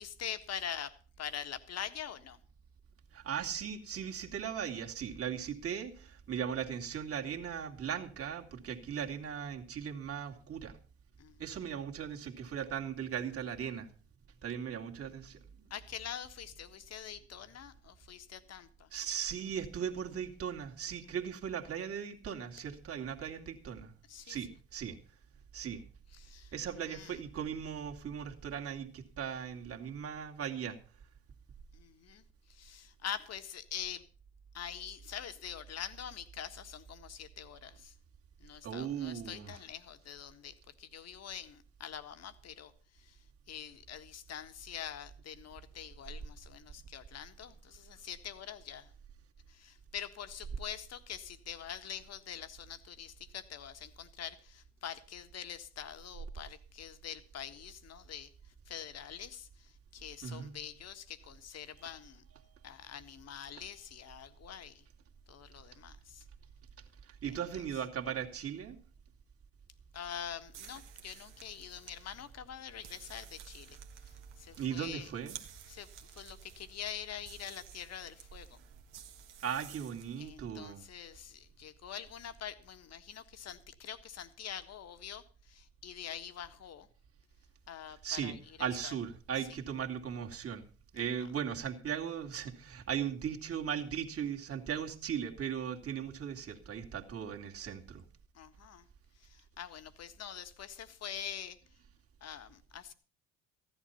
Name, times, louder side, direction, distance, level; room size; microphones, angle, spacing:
voice 1, 0.0-2.4 11.2-11.5 15.7-18.9 24.1-24.4 26.2-27.2 31.7-32.2 32.5-34.0 34.5-37.9 38.4-42.7 43.0-43.2 43.5-48.9 49.5-58.3 58.7-59.7 59.9-62.2 62.6-64.8 65.3-66.2 67.6-67.7 69.9-73.8 74.4-75.1 75.7-75.9 76.2-78.6 80.2-86.9 87.7-88.9 91.0-91.1 98.3-98.9 99.2-101.6 102.2-102.9, left 9 dB, 45° left, 1.6 m, -45 dB
voice 2, 3.1-10.8 11.4-13.9 14.4-15.5 18.9-23.9 24.2-25.0 25.5-25.8 26.5-30.8 38.6-39.6 60.2-60.5 63.5-63.6 67.1-68.8 74.6-75.4 79.4-80.9 88.0-90.7 90.9-98.0, right 8 dB, 40° right, 2.4 m, -38 dB
sound 1, 70.5-80.4, right 9 dB, 85° right, 1.6 m, -54 dB
15.0 x 11.0 x 5.7 m
hypercardioid pair, 65°, 34 cm